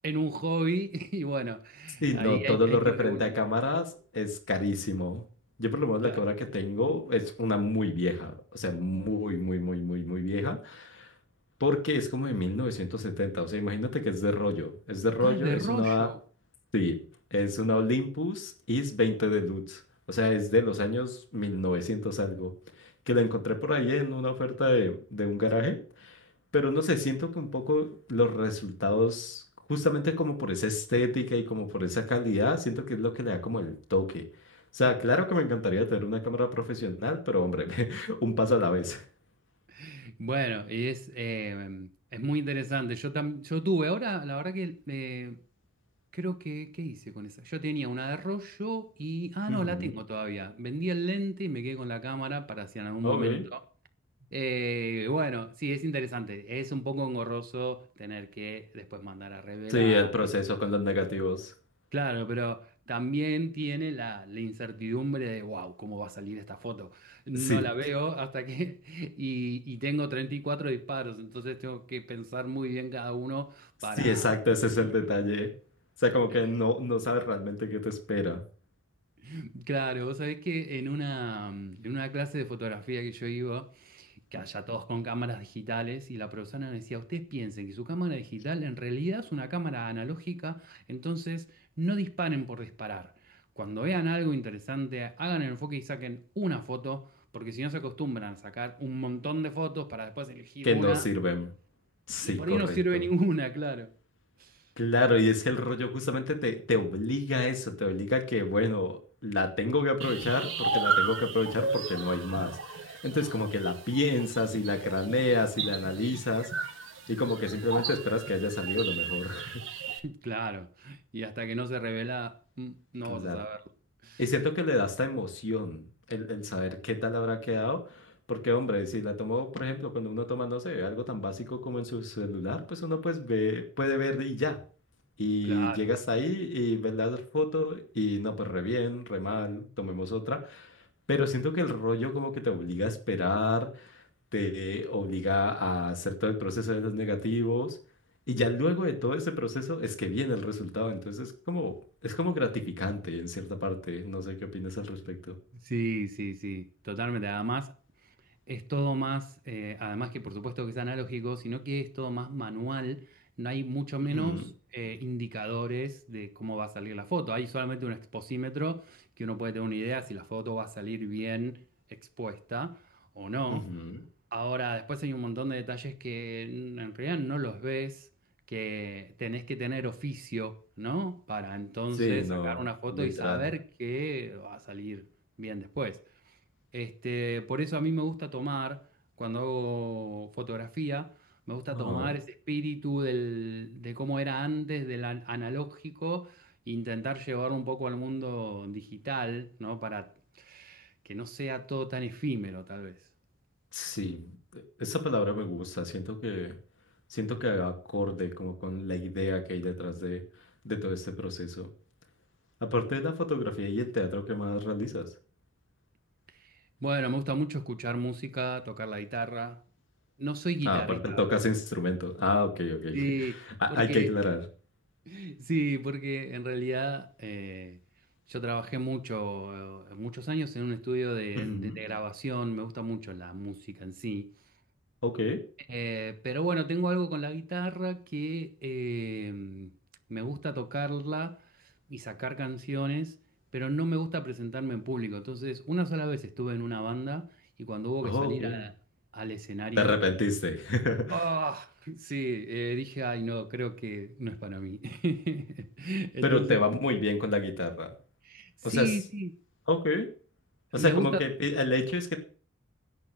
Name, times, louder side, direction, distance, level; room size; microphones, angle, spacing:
voice 1, 0.0-3.3 6.0-6.2 15.2-16.2 39.7-45.4 46.1-53.6 54.3-60.1 61.9-74.3 74.8-74.9 79.2-91.4 91.8-97.0 97.3-101.0 102.2-103.9 120.0-123.6 124.0-124.2 135.4-135.9 155.6-157.7 158.5-163.0 163.4-171.6 172.2-172.8 173.2-173.7 174.3-178.0 178.5-185.0 185.4-186.0 186.7-188.8 189.2-191.1 191.5-200.1 200.4-203.0 216.8-219.6 220.2-221.2 222.9-223.3 223.7-224.1 225.1-227.8 228.3-234.3 235.7-239.7 240.1-241.4 241.9-243.1 243.5-247.3 247.6-248.7 249.1-249.9 251.1-256.6 258.2-259.3 260.7-261.2, right 2 dB, 45° right, 1.2 m, -33 dB
voice 2, 2.0-3.9 4.1-5.2 5.6-11.1 11.6-16.1 16.7-17.0 17.3-19.8 20.1-22.5 22.8-26.2 26.5-29.4 29.7-34.2 34.7-39.0 49.5-49.9 53.0-53.4 59.7-61.5 67.4-67.6 74.0-75.5 76.0-78.4 100.6-101.5 102.1-103.0 104.8-116.5 117.1-119.6 123.1-123.4 124.2-134.6 135.2-140.7 141.1-143.9 144.3-147.8 148.3-151.7 152.0-155.3 164.1-164.4 173.5-174.0 182.0-182.6 182.9-183.5 191.7-192.1 203.7-206.6 207.1-210.2 210.6-211.7 212.6-215.1 220.7-223.0 223.6-224.4 231.4-231.8 235.0-235.4 248.0-248.7 249.8-251.2 256.2-257.9 258.6-258.9 259.7-260.1 260.7-262.2, left 2 dB, 75° left, 2.4 m, -29 dB
sound 1, 110.0-120.0, right 5 dB, 85° right, 1.5 m, -34 dB
10.5 x 8.5 x 7.7 m
head